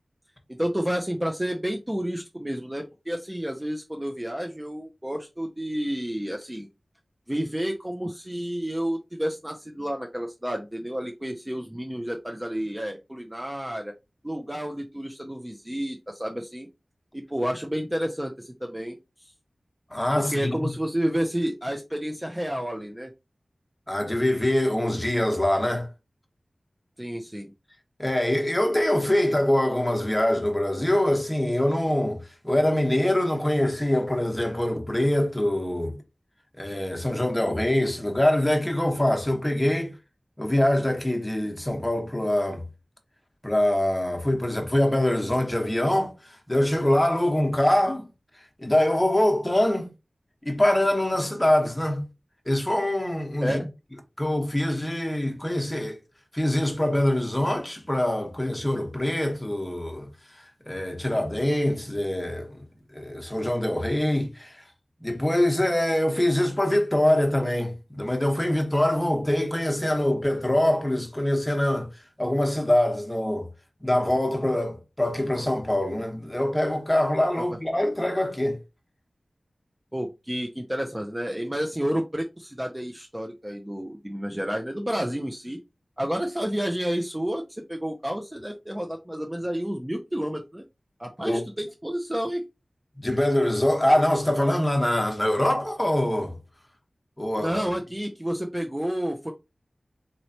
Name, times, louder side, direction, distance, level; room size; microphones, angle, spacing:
voice 1, 0.6-6.7 7.3-13.9 14.2-16.7 17.1-19.3 20.2-23.1 27.0-27.5 53.4-53.7 77.4-77.6 79.9-85.6 86.0-90.6 91.0-92.4 97.4-99.3, equal, 15° right, 0.5 m, -30 dB
voice 2, 19.9-20.7 23.9-25.9 28.0-32.2 32.4-36.0 36.6-39.9 40.4-42.6 43.4-46.1 46.5-48.1 48.6-49.9 50.4-52.0 52.5-53.6 54.2-56.0 56.3-60.1 60.7-62.6 62.9-64.6 65.0-71.9 72.2-73.5 73.8-78.6 91.2-91.4 93.0-96.3 97.2-97.6, left 1 dB, 15° left, 1.0 m, -24 dB
4.2 x 3.1 x 2.8 m
wide cardioid pair, 80°, 0 cm